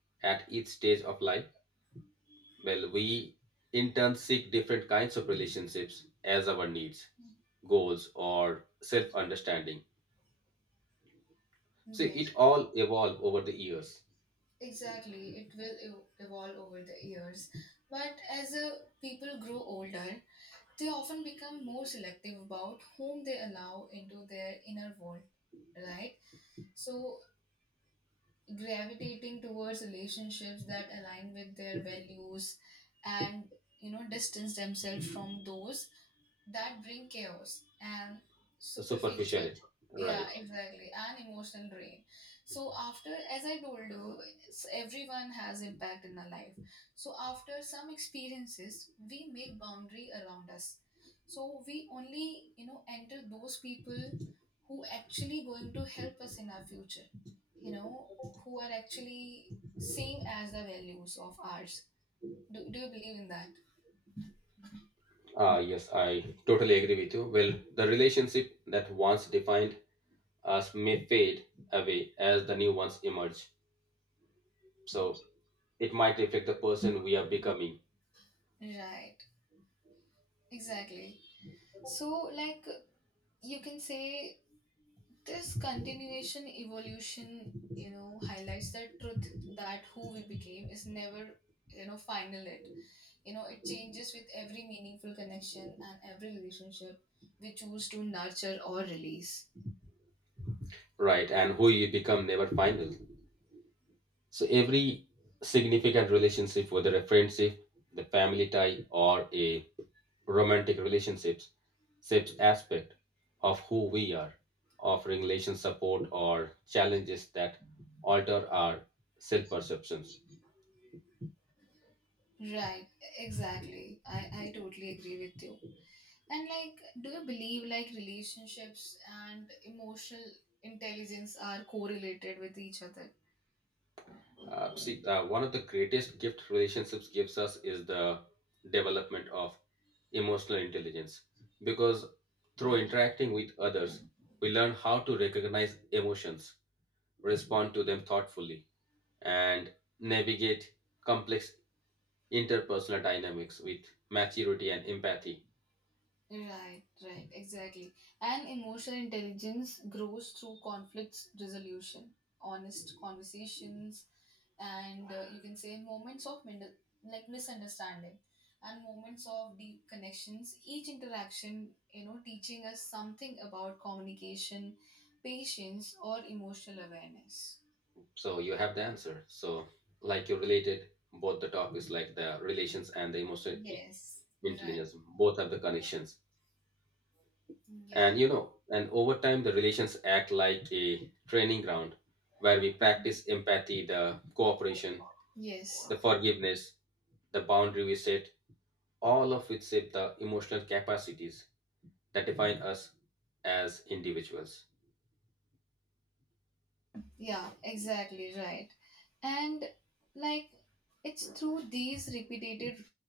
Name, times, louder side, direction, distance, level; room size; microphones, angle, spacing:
voice 1, 0.2-1.5 2.6-3.3 3.7-7.1 7.6-9.8 11.9-13.9 31.7-31.8 34.9-35.3 38.8-39.5 39.9-40.3 54.2-54.3 55.2-55.3 55.6-55.7 56.0-56.1 57.6-57.9 59.8-60.1 62.2-62.4 65.3-69.8 70.4-71.4 71.7-73.4 74.9-75.2 75.8-77.8 81.4-81.5 85.7-85.9 87.7-87.9 88.2-88.3 88.6-88.7 89.1-89.5 90.2-90.4 92.6-92.8 93.6-93.8 95.5-95.7 100.5-103.1 103.5-103.6 104.3-105.0 105.4-107.6 107.9-109.6 110.3-111.4 112.1-112.9 113.4-114.3 114.8-117.6 118.0-118.8 119.2-120.1 121.2-121.3 124.1-124.5 125.6-125.7 134.5-138.2 138.6-139.5 140.1-141.2 141.6-142.1 142.6-144.0 144.4-146.5 147.2-148.6 149.2-149.7 150.0-150.7 151.1-151.5 152.3-153.8 154.1-155.4 178.2-179.7 180.0-180.8 181.1-183.8 184.4-186.1 187.9-191.9 192.4-195.0 195.9-196.7 197.3-198.3 199.0-201.4 202.1-202.9 203.4-204.6 212.6-212.7, right 1 dB, 20° right, 0.8 m, -31 dB
voice 2, 2.0-2.8 7.2-7.3 11.9-12.3 14.6-25.3 25.7-27.3 28.5-33.5 33.8-36.1 36.5-38.2 38.6-39.5 40.0-50.7 51.0-54.2 54.6-57.1 57.6-59.5 59.8-61.8 62.5-63.5 64.2-64.3 64.6-64.9 65.5-65.6 74.8-75.1 76.8-77.0 78.1-78.3 78.6-79.1 80.5-82.9 83.4-84.4 84.9-85.0 85.3-91.4 91.7-97.0 97.4-99.4 105.5-105.6 117.6-118.0 120.1-120.2 120.4-121.0 121.8-121.9 122.3-133.1 134.0-135.0 142.6-143.0 143.3-143.5 143.8-144.1 156.3-162.1 162.4-177.6 183.5-184.9 185.8-185.9 187.7-188.1 192.3-193.2 195.0-196.0 206.9-209.8 210.1-210.6 211.0-212.9, right 1 dB, 5° left, 0.6 m, -44 dB
2.1 x 2.1 x 2.8 m
head